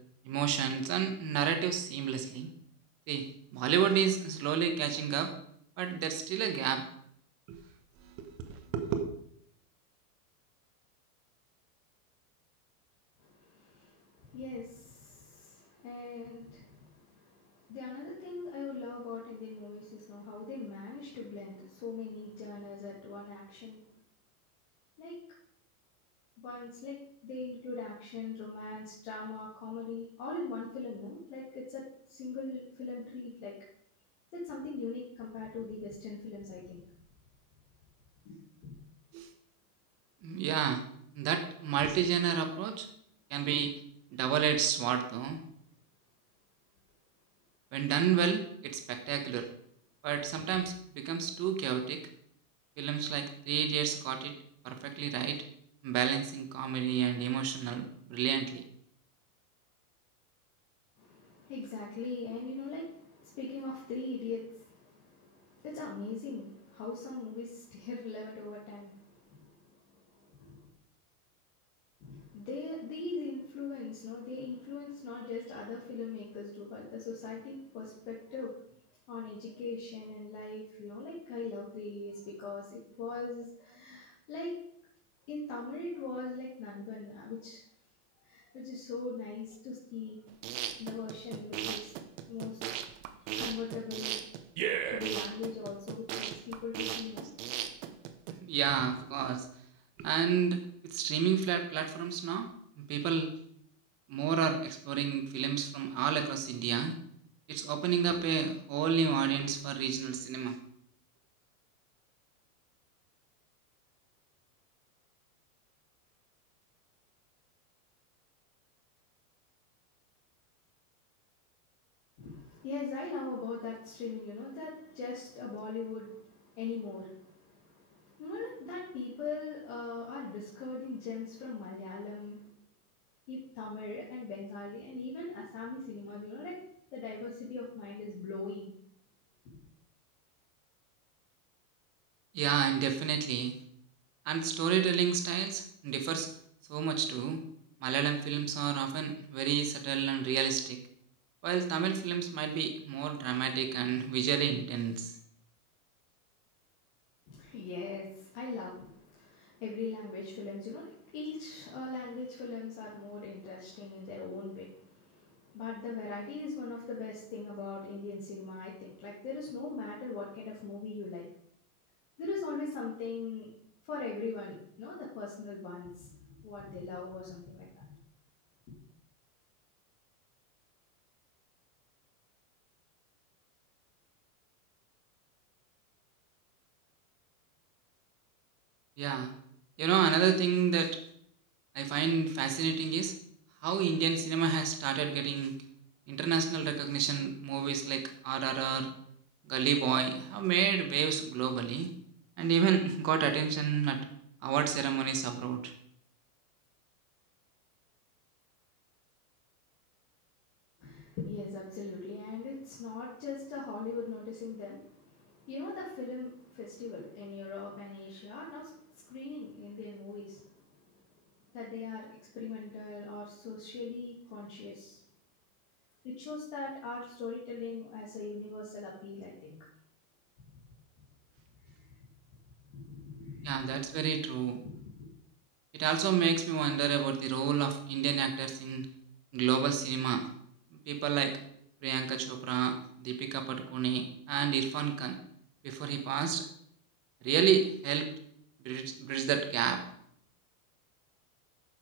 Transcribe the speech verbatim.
emotions, and narratives seamlessly. See, Bollywood is slowly catching up, but there's still a gap. Yes, and the another thing I would love about Indian movies is know how they manage to blend so many genres at one action. Like once, like they include action, romance, drama, comedy, all in one film. No, like it's a single film treat. Like that's something unique compared to the Western films, I think. Yeah, that multi-genre approach can be double-edged sword though. When done well, it's spectacular, but sometimes becomes too chaotic. Films like Three Idiots got it perfectly right, balancing comedy and emotional brilliantly. Exactly, and you know, like speaking of Three Idiots, it's amazing how some movies stay relevant over time. They these influence, no, they influence not just other filmmakers too, but the society perspective on education and life. You know, like I love Three Idiots because it was like in Tamil it was like Nanban, uh, which which is so nice to see the version which is most convertible to the language also, which makes people to see no. Yeah, of course. And with streaming flat platforms now, people more are exploring films from all across India. It's opening up a whole new audience for regional cinema. Yes, I love about that streaming. You know that just a Bollywood anymore. You know like that people uh, are discovering gems from Malayalam, e- Tamil, and Bengali, and even Assami cinemas. You know, like the diversity of mind is blowing. Yeah, and definitely. And storytelling styles differs so much too. Malayalam films are often very subtle and realistic, while Tamil films might be more dramatic and visually intense. Yes, I love every language films. You know, like each uh, language films are more interesting in their own way. But the variety is one of the best thing about Indian cinema. I think like there is no matter what kind of movie you like, there is always something for everyone. You know, the personal ones, what they love or something like that. Yeah, you know, another thing that I find fascinating is how Indian cinema has started getting international recognition. Movies like R R R, Gully Boy have made waves globally and even got attention at award ceremonies abroad. Yes, absolutely. And it's not just a Hollywood noticing them. You know, the film festival in Europe and Asia are now s- screening Indian movies that they are experimental or socially conscious. It shows that our storytelling has a universal appeal, I think. Yeah, that's very true. It also makes me wonder about the role of Indian actors in global cinema. People like Priyanka Chopra, Deepika Padukone, and Irfan Khan, before he passed, really helped bridge, bridge that gap.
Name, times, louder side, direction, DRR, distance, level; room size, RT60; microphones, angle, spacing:
voice 1, 0.2-2.5 3.1-3.3 3.5-5.3 5.8-6.8 7.5-7.6 8.2-9.0 39.1-39.3 40.2-40.8 41.1-42.9 43.3-43.7 44.1-45.4 47.7-49.5 50.0-52.0 52.8-54.3 54.6-55.4 55.8-58.6 98.3-99.5 100.0-102.5 102.8-103.3 104.1-107.0 107.5-110.6 142.3-143.5 144.2-146.3 146.7-147.4 147.8-150.8 151.4-155.1 189.0-189.3 189.8-191.0 191.7-193.2 193.6-195.5 196.1-198.9 199.4-201.9 202.4-204.0 204.4-205.7 233.4-234.6 235.7-238.9 239.3-240.3 240.9-241.4 241.8-245.2 245.6-246.5 247.2-248.1 248.6-249.8, right 8 dB, 30° right, 7 dB, 1.2 m, -30 dB
voice 2, 13.2-23.8 25.0-25.2 26.4-31.8 32.1-33.5 34.3-36.8 38.2-38.4 38.6-38.8 61.0-70.7 72.0-78.6 79.1-84.5 85.3-87.6 88.2-90.2 90.8-91.9 92.3-92.6 93.4-94.2 94.9-97.3 98.5-98.6 122.2-132.5 133.3-136.6 136.9-138.7 157.3-171.2 172.2-173.5 173.9-177.9 210.8-221.0 221.5-225.0 226.0-229.6 231.8-231.9 232.7-233.5 234.6-235.1, left 4 dB, 50° left, -5 dB, 2.8 m, -41 dB
sound 1, 90.3-98.3, right 10 dB, 55° right, 1.1 m, -37 dB
11.0 x 6.9 x 5.0 m, 0.66 s
supercardioid pair, 155°, 45 cm